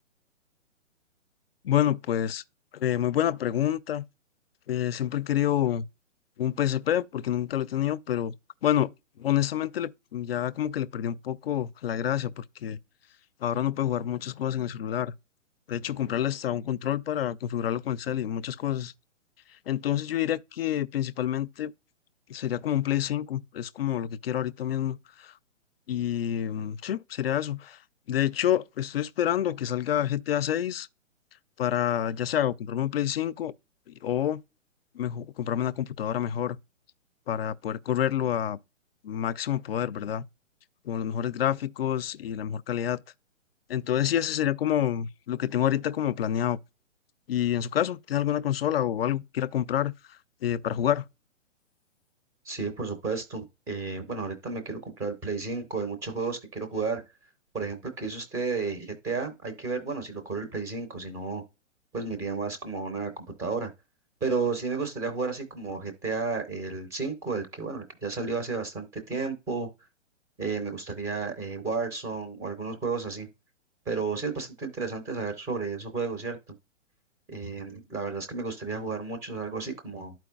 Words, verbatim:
Bueno, pues eh, muy buena pregunta. Eh, siempre he querido un P S P porque nunca lo he tenido, pero bueno, honestamente le- ya como que le perdí un poco la gracia porque ahora no puedo jugar muchas cosas en el celular. De hecho, comprarle hasta un control para configurarlo con el cel y muchas cosas. Entonces yo diría que principalmente sería como un Play cinco, es como lo que quiero ahorita mismo. Y mm, sí, sería eso. De hecho, estoy esperando a que salga G T A seis para ya sea o comprarme un Play cinco o mejo- comprarme una computadora mejor para poder correrlo a máximo poder, ¿verdad? Con los mejores gráficos y la mejor calidad. Entonces sí, ese sería como lo que tengo ahorita como planeado. Y en su caso, ¿tiene alguna consola o algo que quiera comprar eh, para jugar? Sí, por supuesto. Eh, bueno, ahorita me quiero comprar el Play cinco, hay muchos juegos que quiero jugar. Por ejemplo, el que hizo usted de G T A, hay que ver, bueno, si lo corre el Play cinco, si no, pues me iría más como a una computadora. Pero sí me gustaría jugar así como G T A el cinco, el que, bueno, el que ya salió hace bastante tiempo. Eh, me gustaría eh, Warzone o algunos juegos así. Pero sí es bastante interesante saber sobre esos juegos, ¿cierto? Eh, la verdad es que me gustaría jugar muchos, algo así como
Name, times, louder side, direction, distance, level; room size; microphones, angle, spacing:
voice 1, 1.6-2.4 2.7-4.0 4.7-5.9 6.4-8.3 8.6-8.9 9.2-12.8 13.4-15.1 15.7-18.9 19.7-21.7 22.3-25.3 25.9-27.8 28.1-30.9 31.6-33.5 33.9-34.4 34.9-36.6 37.3-38.6 39.0-40.2 40.9-43.0 43.7-46.6 47.3-49.9 50.4-51.0, left 10 dB, 50° left, 0.5 m, -28 dB
voice 2, 52.5-57.0 57.5-61.4 61.9-63.7 64.2-69.7 70.4-73.3 73.9-76.4 77.3-80.1, right 4 dB, 10° right, 0.5 m, -32 dB
12.0 x 4.6 x 2.3 m
hypercardioid pair, 140°, 39 cm